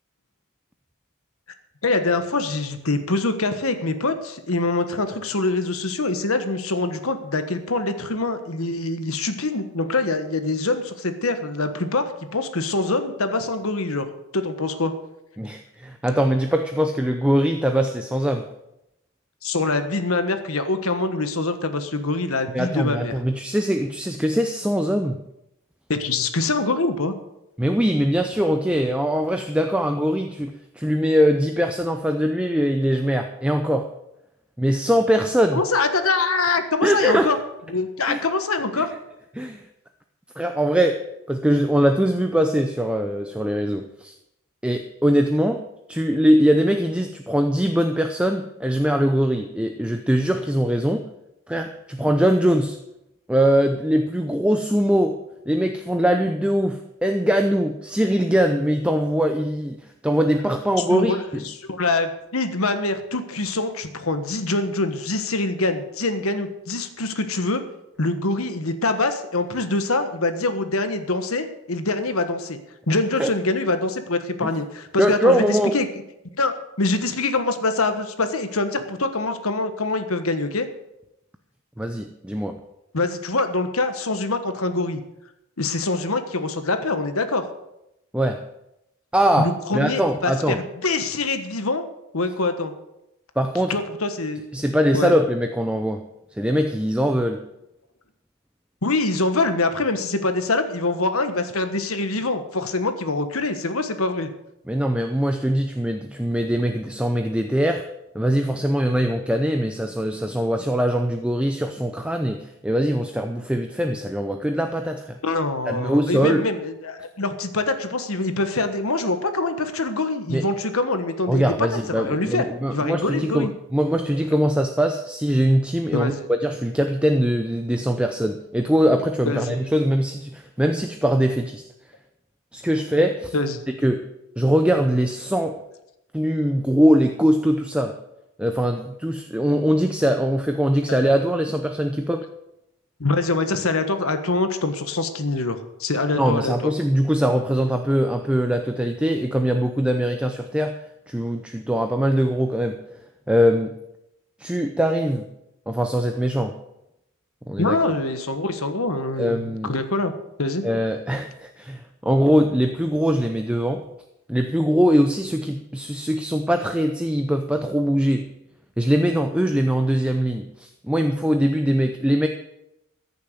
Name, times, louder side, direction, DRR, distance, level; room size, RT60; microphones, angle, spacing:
voice 1, 1.8-14.1 14.3-14.9 19.4-23.2 25.9-27.1 35.5-37.4 37.7-38.9 60.9-67.6 68.0-72.6 72.9-75.9 76.4-80.7 82.9-85.0 85.6-87.4 89.4-91.8 92.1-92.7 93.7-94.4 94.9-95.1 98.8-104.3 115.2-121.4 121.9-123.5 125.9-126.3 129.3-129.5 133.3-133.6 140.9-141.0 143.0-146.7 157.6-160.1 160.4-160.7, left 3 dB, 80° left, 9 dB, 1.4 m, -24 dB
voice 2, 15.4-18.5 22.5-25.2 27.6-33.9 34.6-35.6 36.8-37.3 38.1-38.2 38.8-38.9 39.3-39.6 40.4-41.0 41.3-44.1 44.6-45.6 45.9-51.0 51.5-52.8 53.3-55.2 55.5-61.4 73.2-73.3 74.4-74.5 75.0-75.7 81.8-82.6 88.1-88.4 89.1-90.6 93.4-93.7 94.5-96.0 96.3-97.4 104.7-107.8 108.1-115.2 115.7-116.4 120.3-120.5 121.3-131.6 132.5-133.3 133.7-134.0 134.4-135.6 136.1-137.9 138.4-142.2 146.2-150.8 151.1-152.8 153.3-153.7 154.4-155.3 155.7-156.6 157.5-157.8 159.2-159.8 160.6-163.8 164.3-168.3 168.8-172.3, equal, 5° right, 5 dB, 0.6 m, -22 dB
14.5 x 6.9 x 8.1 m, 0.87 s
head